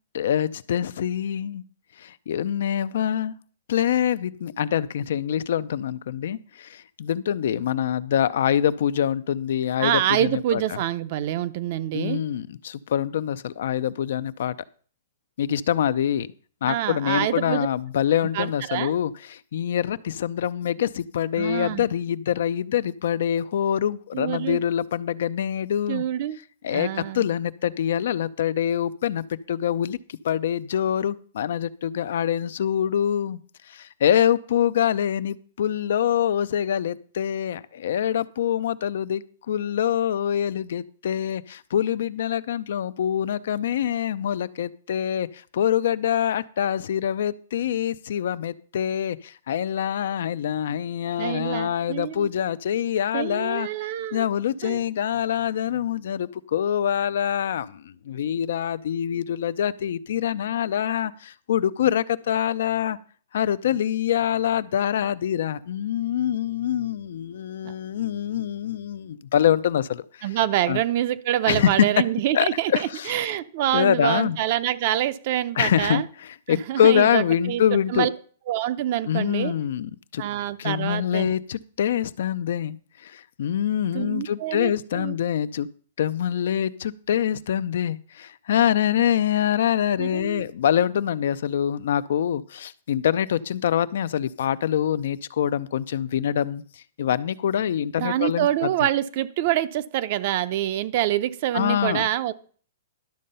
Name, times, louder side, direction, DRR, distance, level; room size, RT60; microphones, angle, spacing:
voice 1, 0.1-1.6 2.0-3.3 3.7-10.6 11.9-14.5 15.4-16.3 16.6-26.0 26.6-33.4 33.7-53.7 54.1-63.0 63.3-70.1 70.7-70.8 71.5-71.9 72.3-73.3 73.7-74.4 75.6-78.1 79.1-80.2 80.6-82.8 83.0-85.7 86.0-98.7 101.5-102.1, left 9 dB, 65° left, 15 dB, 0.5 m, -25 dB
voice 2, 9.8-12.2 16.7-17.7 18.3-18.9 21.4-21.9 24.1-24.6 25.9-26.4 26.7-27.3 51.2-52.3 53.1-54.3 54.6-54.8 67.6-67.7 70.2-76.1 76.5-78.1 78.5-79.5 80.2-81.4 83.9-85.1 90.0-90.4 98.0-102.3, right 12 dB, 40° right, 14 dB, 0.6 m, -26 dB
11.5 x 6.6 x 5.4 m, 0.43 s
hypercardioid pair, 160°, 0 cm